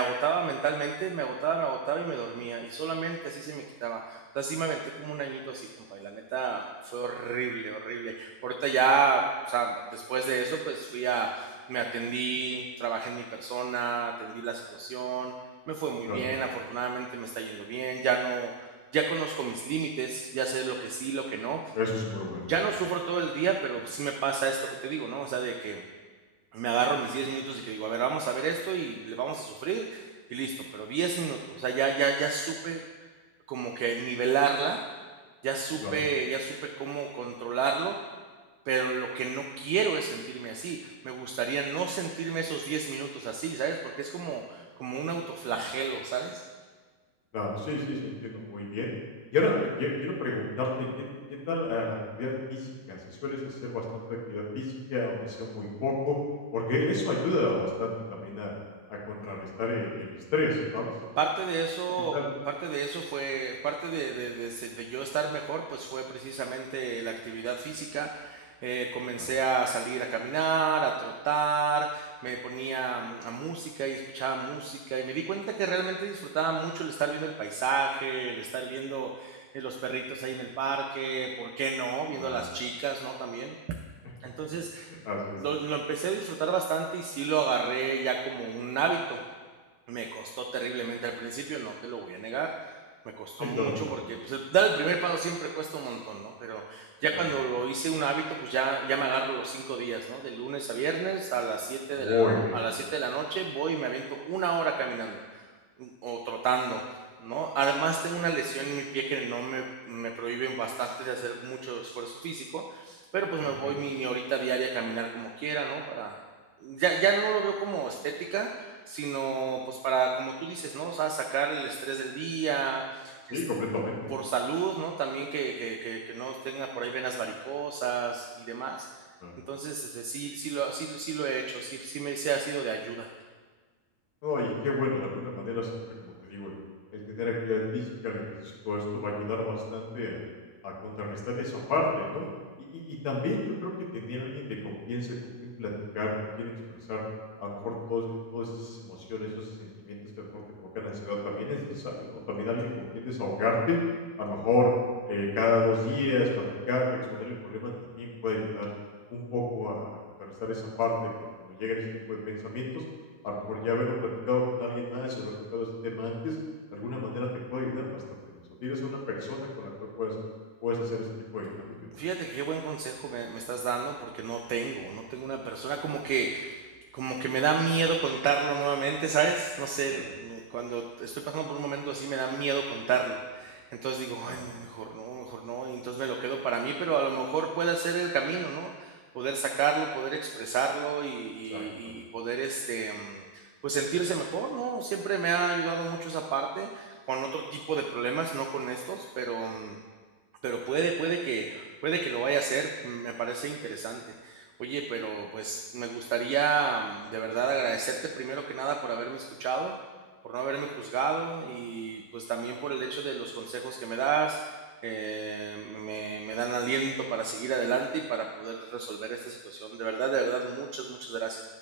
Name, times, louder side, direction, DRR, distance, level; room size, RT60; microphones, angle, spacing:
voice 1, 0.0-15.3 15.7-21.7 22.5-25.8 26.5-33.1 33.5-34.8 35.4-38.0 38.7-46.4 61.2-62.2 62.5-83.8 84.2-84.9 85.4-89.2 89.9-92.8 93.2-105.4 105.8-106.8 107.2-116.2 116.6-123.4 124.1-128.9 129.5-133.1 171.9-176.6 176.9-199.8 200.4-209.8 210.2-214.6 214.8-221.4, right 6 dB, 90° right, 3 dB, 1.8 m, -31 dB
voice 2, 21.7-22.5 35.8-35.9 47.3-48.9 49.3-56.2 56.5-58.5 58.9-60.9 62.1-62.2 69.2-69.3 82.2-82.4 85.0-85.4 93.3-94.1 97.1-97.2 102.0-102.6 113.6-113.7 123.3-124.1 129.2-129.3 134.2-136.5 136.9-140.2 140.6-142.3 142.7-145.1 145.4-147.0 147.4-153.8 154.2-154.7 155.1-158.7 159.1-161.1 161.4-162.8 163.2-166.4 166.7-168.0 168.3-169.7 170.0-170.2 170.6-171.1 171.3-171.7 179.9-180.0 184.2-184.4 191.5-191.7, left 2 dB, 65° left, -3 dB, 3.0 m, -31 dB
10.5 x 10.0 x 3.4 m, 1.4 s
omnidirectional pair, 4.4 m